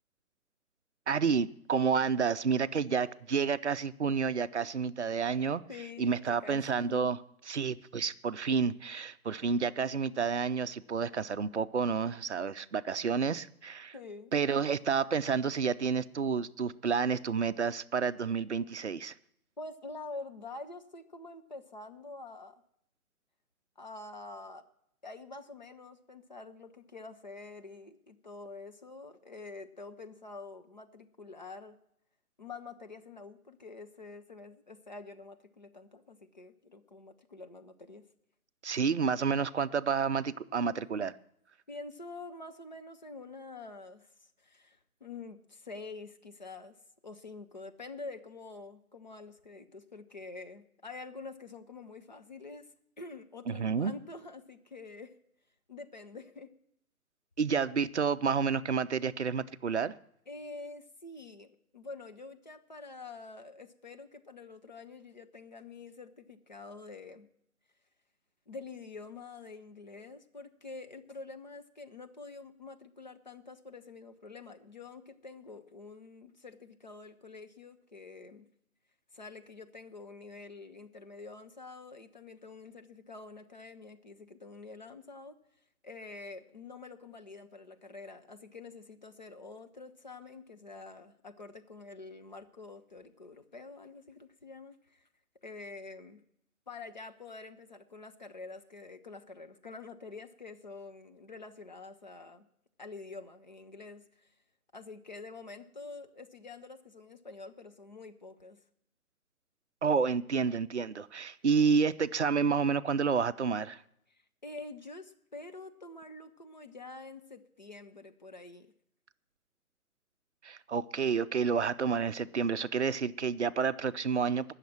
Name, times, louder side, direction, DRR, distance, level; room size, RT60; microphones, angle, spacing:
voice 1, 1.1-5.6 6.0-7.2 7.5-13.9 14.3-19.1 38.6-41.1 53.5-53.9 57.4-59.9 109.8-113.8 120.4-124.5, right 5 dB, 50° right, 13 dB, 0.5 m, -30 dB
voice 2, 5.7-7.0 13.9-14.3 19.6-22.5 23.8-24.7 25.0-31.8 32.4-38.0 40.3-40.8 41.7-46.8 47.0-55.2 55.7-56.5 60.3-67.3 68.5-78.5 79.1-85.4 85.8-95.1 95.4-96.2 96.7-102.4 102.8-104.3 104.7-108.6 114.1-118.7, left 3 dB, 30° left, 7 dB, 0.6 m, -47 dB
19.5 x 6.6 x 5.9 m, 0.74 s
figure-of-eight pair, 145°, 45 cm